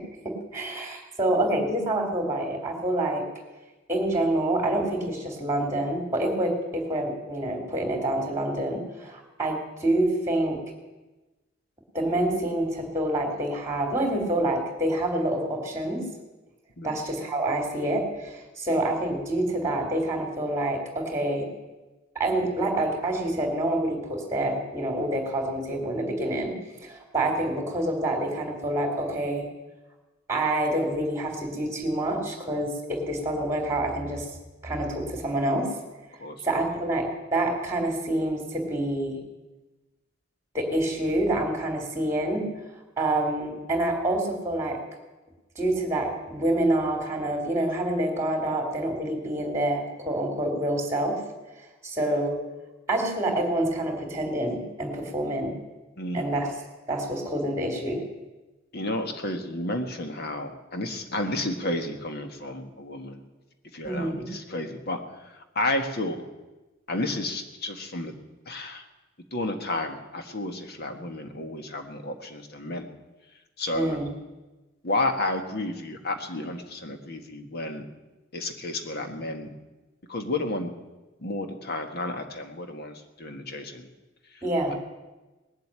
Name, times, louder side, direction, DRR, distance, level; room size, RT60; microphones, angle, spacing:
voice 1, 0.2-3.2 3.9-10.6 11.9-16.0 16.8-21.5 22.1-26.6 26.8-29.4 30.3-34.3 34.6-35.7 36.4-39.2 40.5-42.4 43.0-44.8 45.5-51.2 51.8-52.4 52.9-55.5 56.1-56.5 56.9-58.0 63.8-64.3 73.7-74.1 84.4-84.7, right 1 dB, 15° right, 3 dB, 3.3 m, -27 dB
voice 2, 56.0-56.3 58.7-63.2 63.7-66.2 66.9-68.1 68.4-68.8 69.3-72.9 73.6-74.0 74.8-77.8 78.3-79.5 80.1-80.7 81.2-83.9 84.3-84.4, left 2 dB, 50° left, 5 dB, 1.6 m, -31 dB
19.5 x 7.9 x 8.8 m, 1.1 s
head